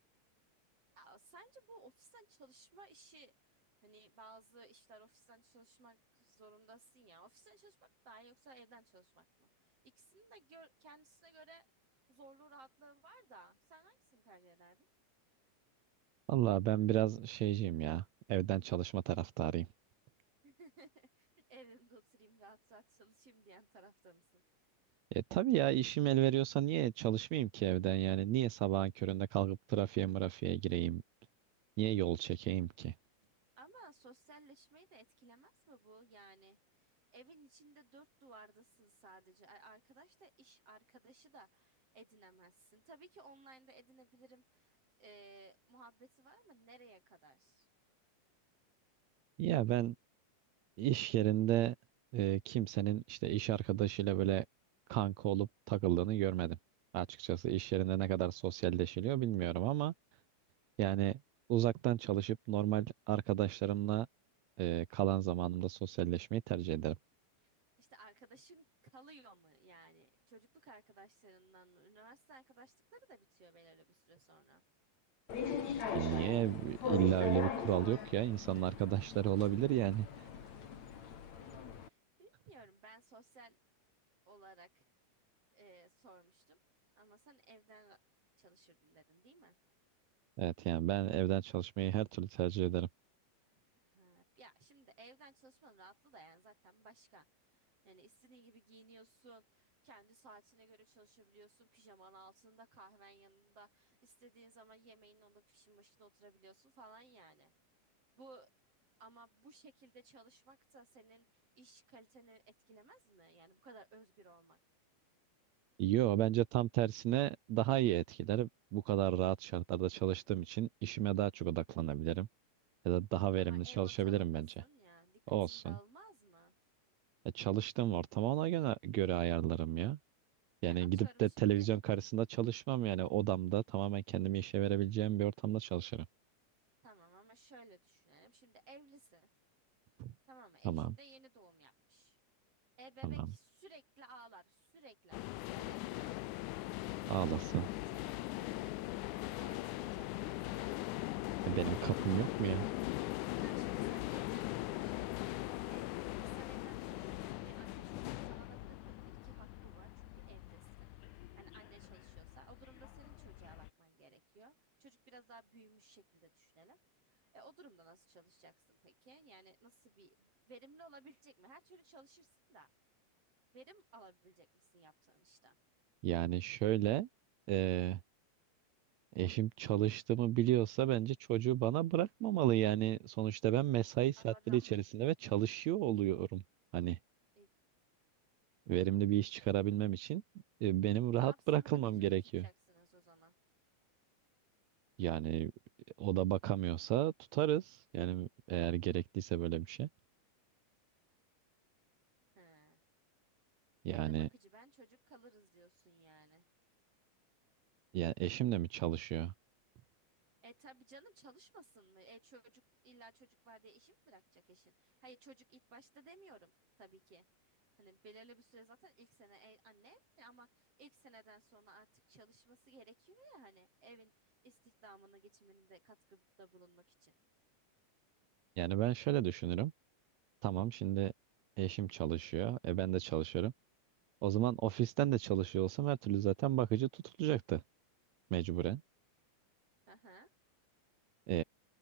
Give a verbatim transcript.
Ya, sence bu ofisten çalışma işi, hani bazı işler ofisten çalışmak zorundasın ya. Ofisten çalışmak mı daha iyi yoksa evden çalışmak mı? İkisinin de gö- kendisine göre zorluğu rahatlığı var da sen hangisini tercih ederdin? Valla ben biraz şeyciyim ya. Evden çalışma taraftarıyım. Evimde oturayım rahat rahat çalışayım diyen tarafta mısın? E tabii ya, işim el veriyorsa niye çalışmayayım ki evden yani? Niye sabahın köründe kalkıp trafiğe mırafiğe gireyim? Niye yol çekeyim ki? Ama sosyalleşmeyi de etkilemez mi bu? Yani evin içinde dört duvardasın sadece. Ay, arkadaş da iş arkadaşı da edinemezsin. Tabii ki online'da edinebilirim eee, muhabbeti var ama nereye kadar? Ya ben iş yerinde e, kimsenin işte iş arkadaşıyla böyle kanka olup takıldığını görmedim. Açıkçası iş yerinde ne kadar sosyalleşiliyor bilmiyorum ama yani uzaktan çalışıp normal arkadaşlarımla e, kalan zamanımda sosyalleşmeyi tercih ederim. İşte arkadaşın kalıyor mu yani? Çocukluk arkadaşlarından mı? Üniversite arkadaşlıkları da bitiyor belirli bir süre sonra. E niye illa öyle bir kural yok ya? İnsanın arkadaşları olabilir yani. Bilmiyorum, ben sosyal olarak eee, sormuştum. Ama sen evden çalışırdım dedin değil mi? Evet, yani ben evden çalışmayı her türlü tercih ederim. Ha, ya şimdi evden çalışmanın rahatlığı da yani zaten başka. Yani istediğin gibi giyiniyorsun, kendi saatine göre çalışabiliyorsun, pijaman altında, kahven yanında, istediğin zaman yemeğini alıp işin başına oturabiliyorsun falan yani. Bu ama bu şekilde çalışmak da senin iş kaliteni etkilemez mi? Yani bu kadar özgür olmak. Yo, bence tam tersine daha iyi etkiler. Bu kadar rahat şartlarda çalıştığım için işime daha çok odaklanabilirim. Ya da daha Ama verimli ev çalışabilirim bence. ortamındasın ya, dikkatin Olsun. dağılmaz mı? E, çalıştığım ortamı ona göre, göre ayarlarım ya. Ya Yani gidip atıyorum de şimdi, televizyon karşısında çalışmam, yani odamda tamamen kendimi işe verebileceğim bir ortamda çalışırım. tamam ama şöyle düşünelim. Şimdi evlisin. Tamam mı? Tamam, Eşin de yeni doğum yapmış. E bebek tamam. sürekli ağlar. Sürekli ama sürekli. Ağlasın. E, benim kapım yok mu ya? Ya şimdi sen evlisin. Ee, sen evden çalışıyorsun. E anne çocuğu sağlayabilir mi? Tabii ki hakkı var çünkü evdesin. Hani anne çalışıyorsa o durumda senin çocuğa bakman gerekiyor. Çocuk biraz daha büyümüş şekilde düşünelim. E, o durumda nasıl çalışacaksın peki? Yani nasıl bir verimli olabilecek mi? Her türlü çalışırsın da verim alabilecek misin yaptığın işten? Yani şöyle, e, eşim çalıştığımı biliyorsa bence çocuğu bana bırakmamalı. Yani sonuçta ben mesai saatleri içerisinde ve çalışıyor oluyorum. Hani E, verimli bir iş çıkarabilmem için e, benim rahat baksın tabii bırakılmam ki, nasıl gerekiyor. tutacaksınız o zaman? Yani o da bakamıyorsa tutarız. Yani eğer gerekliyse böyle bir şey. He. Evde Yani bakıcı ben çocuk kalırız diyorsun yani. yani eşim de mi çalışıyor? E tabii canım, çalışmasın mı? E çocuk, illa çocuk var diye işi mi bırakacak eşin? Hayır, çocuk ilk başta demiyorum tabii ki. Hani belirli bir süre zaten ilk sene e, anne evde ama ilk seneden sonra artık çalışması gerekiyor ya, hani evin istihdamını geçiminde katkıda bulunmak için. Yani ben şöyle düşünürüm. Tamam, şimdi eşim çalışıyor. E ben de çalışıyorum. O zaman ofisten de çalışıyor olsam her türlü zaten bakıcı tutulacaktı mecburen. Hı hı.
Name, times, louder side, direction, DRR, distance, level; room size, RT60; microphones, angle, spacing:
voice 1, 1.0-3.3 3.8-7.8 8.0-9.5 10.0-11.7 12.1-14.9 20.4-24.4 33.6-36.6 37.1-47.7 67.8-74.6 81.9-83.6 84.3-84.8 85.5-86.6 87.0-88.0 88.4-89.5 93.9-97.3 97.8-107.5 108.2-108.5 109.0-111.3 111.6-114.6 123.4-126.5 130.6-131.7 136.8-139.3 140.3-142.2 142.8-146.5 147.5-148.7 149.4-150.9 151.9-152.8 153.4-164.5 164.8-166.8 167.1-172.7 173.5-174.5 174.7-175.6 184.2-184.8 187.4-187.5 191.2-193.3 202.4-202.8 203.9-206.4 210.4-216.5 216.8-217.3 217.8-224.1 224.4-227.1 239.9-240.3, right 3 dB, 45° right, 8.6 m, -59 dB
voice 2, 16.3-19.7 25.1-31.0 31.8-32.9 49.4-50.0 50.8-51.7 52.1-54.5 54.9-56.6 56.9-59.9 60.8-61.2 61.5-64.1 64.6-67.0 75.9-80.3 90.4-92.9 115.8-122.3 122.9-124.5 125.3-125.8 127.3-130.0 130.6-136.1 140.0-140.1 140.7-140.9 143.0-143.3 147.1-147.6 151.4-152.6 176.0-177.1 177.5-178.0 179.2-186.4 186.7-187.0 188.7-190.2 190.6-192.4 195.0-195.5 196.0-199.9 203.9-204.3 207.9-209.3 228.6-229.7 230.4-231.1 231.6-233.5 234.2-237.6 238.3-238.8 241.3-241.4, right 14 dB, 70° right, 2.0 m, -33 dB
sound 1, 75.3-81.9, left 8 dB, 60° left, 3.6 m, -40 dB
sound 2, 145.1-163.7, left 19 dB, 85° left, 2.0 m, -41 dB
open air
omnidirectional pair, 3.6 m